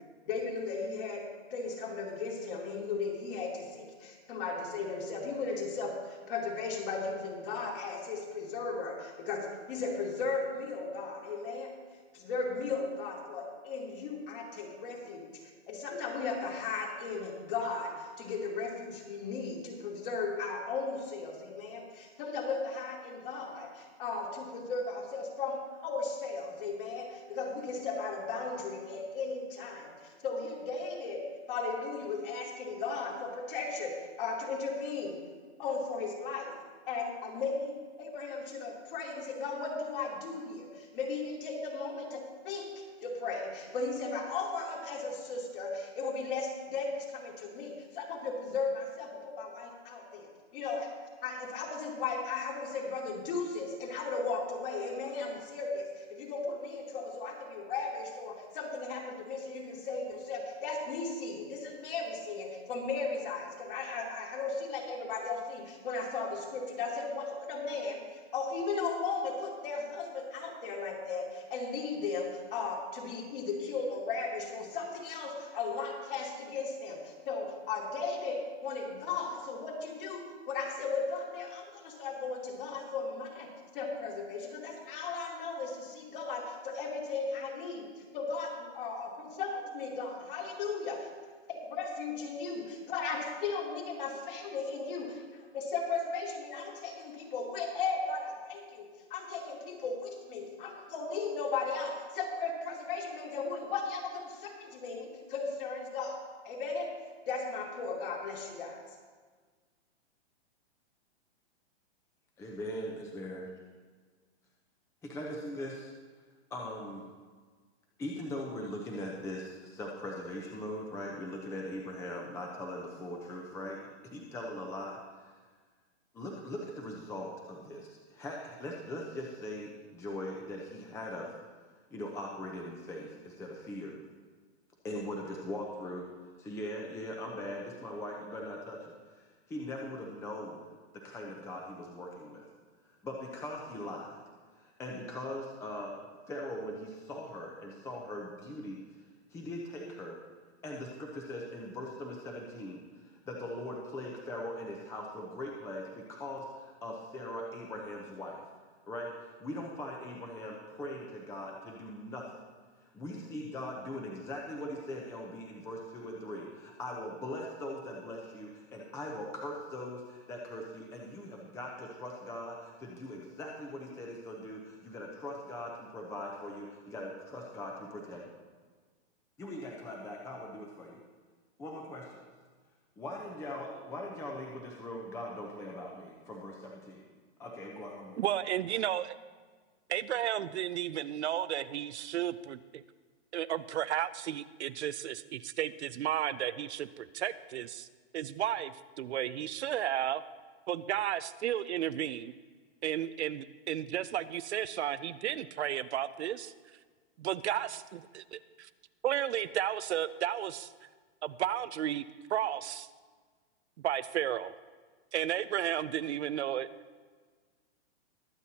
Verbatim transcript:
David knew that he had things coming up against him, and he knew that he had to seek somebody to save himself. He went into self-preservation by using God as his preserver, because he said, preserve me, oh God. Amen. Preserve me, oh God, for in you I take refuge. And sometimes we have to hide in God to get the refuge we need to preserve our own selves. Amen. Sometimes we have to hide in God uh, to preserve ourselves from ourselves. Amen. Because we can step out of boundary at any time. So here David, hallelujah, was asking God for protection, uh, to intervene on for his life. And uh, maybe Abraham should have prayed and said, God, what do I do here? Maybe he didn't take the moment to think to pray. But he said, if I offer up as a sister, it will be less damage coming to me. So I'm going to preserve myself and put my wife out there. You know, I, if I was his wife, I, I would have said, brother, deuces, and I would have walked away. Amen. I'm serious. If you're going to put me in trouble so I can be ravished or something happened to me so you can save yourself, that's me seeing. This is Mary seeing from Mary's eyes, because I, I I don't see like everybody else see when I saw the scripture. And I said, why would a man or even a woman put their husband out there like that and leave them uh, to be either killed or ravished or something else, a lot cast against them? So uh, David wanted God. So what you do, what I said, well, God, now I'm going to start going to God for my self-preservation, because that's all I know is to seek God for everything I need. So God, uh, preserve me, God. Hallelujah. Take refuge in you. God, I'm still me and my family in you. And self-preservation means I'm taking people with, hey, God, I thank you. I'm taking people with me. I'm not going to leave nobody out. Self-preservation means that whatever concerns me concerns God. Amen? That's my pour. God bless you guys. Amen, Miz Mary. Hey, can I just do this? Um, even though we're looking at this self-preservation mode, right? We're looking at Abraham not telling the full truth, right? He's telling a lie. Look, look at the result of this. Ha, let's, let's just say, Joy, that he had a, you know, operated in faith instead of fear, and would have just walked through. So yeah, yeah, I'm bad. This is my wife. You better not touch her. He never would have known the kind of God he was working with. But because he lied, and because uh, Pharaoh, when he saw her and saw her beauty, he did take her. And the scripture says in verse number seventeen, that the Lord plagued Pharaoh and his house with great plagues because of Sarah, Abraham's wife, right? We don't find Abraham praying to God to do nothing. We see God doing exactly what he said, L B, in verse two and three. I will bless those that bless you, and I will curse those that curse you. And you have got to trust God to do exactly what he said he's going to do. You got to trust God to provide for you. You got to trust God to protect you. You ain't got to clap back. God will do it for you. One more question. Why did y'all why did y'all leave with this room, God don't play about me, from verse seventeen? Okay, I'm going on. Well, and you know, Abraham didn't even know that he should, or perhaps he it just escaped his mind that he should protect his his wife the way he should have, but God still intervened. And and and just like you said, Sean, he didn't pray about this, but God clearly that was a that was a boundary crossed by Pharaoh, and Abraham didn't even know it.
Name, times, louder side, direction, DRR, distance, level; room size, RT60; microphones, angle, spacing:
voice 1, 0.2-1.2 1.5-11.7 12.1-15.3 15.7-31.2 31.5-35.2 35.6-36.5 36.9-42.7 43.0-50.9 51.2-83.5 83.7-87.8 88.1-91.1 91.5-98.8 99.1-106.2 106.4-106.9 107.3-108.8, left 4 dB, 50° left, -2 dB, 2.8 m, -36 dB
voice 2, 112.4-113.5 115.0-115.9 116.5-117.0 118.0-125.3 126.1-131.3 131.9-133.9 134.8-136.1 136.4-140.7 140.9-142.4 142.8-144.2 144.6-148.8 149.3-150.2 150.6-158.4 158.9-162.4 162.9-178.3 179.4-181.0 181.6-182.2 183.0-187.0 187.4-188.2, left 1 dB, 10° left, 0 dB, 0.7 m, -41 dB
voice 3, 188.2-189.1 189.9-192.8 193.3-197.9 198.1-200.2 200.7-202.3 202.8-206.5 207.2-208.7 209.0-210.7 211.2-212.0 212.3-212.9 213.8-214.5 215.1-216.7, right 11 dB, 75° right, 15 dB, 0.6 m, -33 dB
21.5 x 8.0 x 2.9 m, 1.5 s
hypercardioid pair, 145°, 34 cm